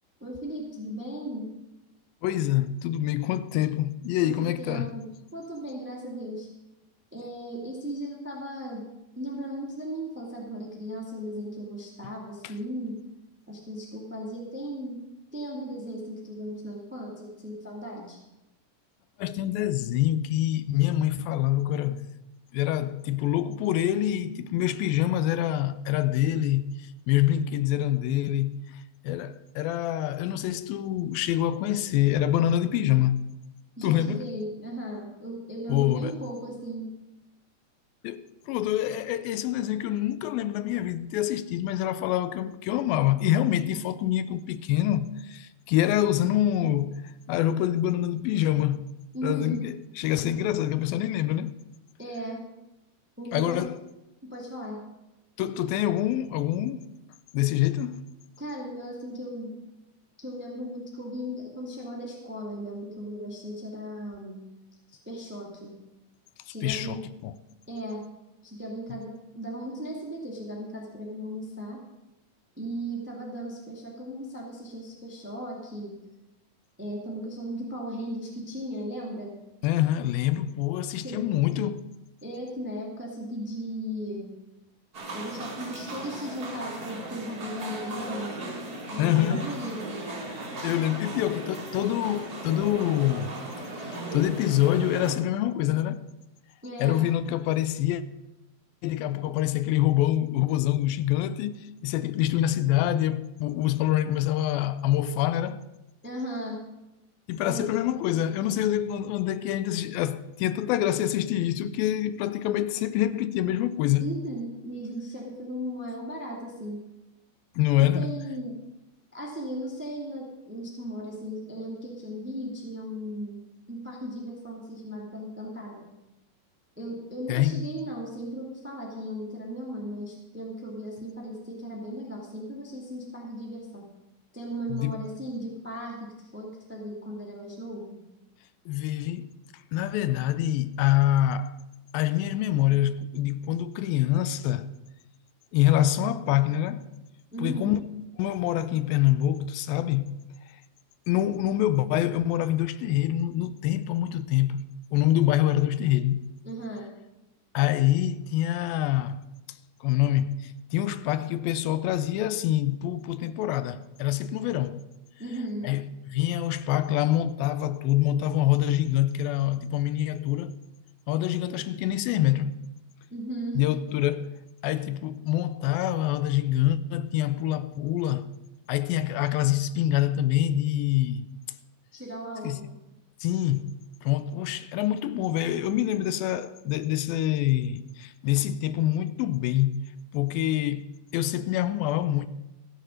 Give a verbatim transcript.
Oi, Felipe, tudo bem? Pois é, tudo bem, quanto tempo? E aí, como é que tá? Então, eu tô bem, graças a Deus. É, esses dias eu tava lembrando muito da minha infância, sabe, quando era criança, o desenho que eu gostava, assim, as coisas que eu fazia. Tem, tem algum desenho assim, que tu lembra muito na infância, que tu sente saudade? Mas tem um desenho que minha mãe falava que eu era, era tipo louco por ele e tipo meus pijamas era, era dele, meus brinquedos eram dele. Era, era, eu não sei se tu chegou a conhecer, era Banana de Pijama. Tu Já lembra? cheguei, aham. Eu, eu lembro Pô, bem né? pouco, assim. Pronto, é- é- esse é um desenho que eu nunca lembro da minha vida de ter assistido, mas ela falava que eu, que eu amava. E realmente tem foto minha com o pequeno, que era usando um- a roupa de banana de pijama. Uhum. Chega a ser engraçado, que a pessoa nem lembra, né? É, o que Agora, eu... Pode falar. tu, tu tem algum, algum desse jeito? Cara, o meu, assim, que eu, que eu lembro muito, que eu vi quando chegava da escola, eu lembro que eu vi bastante, era Super Choque. Super Chegava Choque, em, pô. é, chegava em casa, dava muito no S B T, eu chegava em casa para ir almoçar e tava dando Super Choque, eu almoçava assistindo Super Choque, é, também gostava muito de Power Rangers que tinha, lembra? Aham, lembro, pô, assistia Que, muito. é, que na época, assim, de... Eles, só- eles todos se juntavam para depois enfrentar eles também. Era meu Aham. favorito. Eu lembro, e pior, que to- todo, todo, todo episódio era sempre a mesma coisa, né? né? Era o É, vilão que aparecia, e daqui a pouco aparecia aquele robão, robôzão gigante, e você tipo destruindo a cidade, o- os Power Rangers começavam a, a mofar, né? Era? aham. E para sempre a mesma coisa. Eu não sei onde, onde é que ainda assisti- as- tinha tanta graça em assistir isso, que praticamente sempre repetia a mesma coisa. Uhum. E a gente chega ficando um maior barato, assim. Não E era? tem, assim, eu não sei na- onde tu mora, assim, eu lembro que aqui no Rio tinha um, um parque de diversão assim, chamado Terra Encantada. Eu, eu nunca Tem. cheguei, não, sempre ouvi falar que ia muito era minha mãe, mas pelo que eu vi, assim, parecia que era bem legal. Sempre gostei, assim, de parque de diversão. Tem alguma memória, De, assim, de parque que tu foi, que tu fazia quando era mais novo? vive, na verdade, a, as minhas memórias de quando criança, em relação à parque, né? Porque Uhum. como, como eu moro aqui em Pernambuco, tu sabe, no, no meu bairro eu morava em Dois Terreiros, no, no tempo, há muito tempo. O nome do bairro era Dois Terreiros. Uhum. Aí tinha. Como é o nome? Tinha uns parques que o pessoal trazia assim, por, por temporada. Era sempre no verão. Uhum. Aí vinha os parques lá, montava tudo, montava uma roda gigante, que era tipo uma miniatura. A roda gigante acho que não tinha nem seis metros de Uhum. altura. Aí, tipo, montava a roda gigante, tinha pula-pula. Aí tinha aqu- aquelas espingardas também de. Tirar uma Esqueci. onda. Sim, pronto. Oxe, era muito bom, velho. Eu me lembro dessa, de- desse, desse tempo muito bem, porque eu sempre me arrumava muito.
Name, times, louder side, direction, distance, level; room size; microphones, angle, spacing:
voice 1, 0.2-1.5 4.2-5.1 5.3-6.5 7.1-8.8 9.1-12.9 13.5-15.0 15.3-18.2 33.8-36.9 49.1-49.6 52.0-52.4 53.2-53.6 54.3-54.8 58.4-59.5 60.2-64.4 65.0-65.7 66.5-67.0 67.7-68.0 68.4-71.8 72.6-75.9 76.8-79.3 81.0-81.2 82.2-84.3 85.1-88.3 88.9-90.0 96.6-97.0 106.0-106.6 107.4-107.6 114.0-116.8 117.8-118.5 119.1-123.4 123.7-125.8 126.8-133.9 134.3-138.0 147.3-147.7 156.4-156.9 165.2-165.7 173.1-173.6 181.9-182.6, equal, 5° right, 1.0 m, -36 dB
voice 2, 2.2-4.9 12.4-12.5 19.2-22.1 22.5-28.6 29.0-33.2 33.8-34.3 35.7-36.2 38.0-47.0 47.3-48.9 49.2-51.6 53.3-53.8 55.4-56.9 57.3-58.0 66.6-67.4 79.6-81.9 89.0-89.5 90.6-93.3 93.8-96.0 96.8-98.0 98.8-105.7 107.3-114.1 117.6-118.1 127.3-127.7 134.7-135.0 138.7-139.3 139.7-141.6 141.9-144.7 145.5-146.9 147.4-147.8 148.2-150.2 151.1-154.6 154.9-156.3 157.5-159.2 159.8-164.8 165.6-170.5 171.1-172.5 173.6-174.3 174.6-178.3 178.7-181.3 182.4-182.6 183.2-183.8 184.0-192.3, left 13 dB, 85° left, 2.3 m, -26 dB
sound 1, 84.9-95.1, right 2 dB, 30° right, 2.0 m, -37 dB
14.5 x 6.7 x 6.3 m
omnidirectional pair, 4.2 m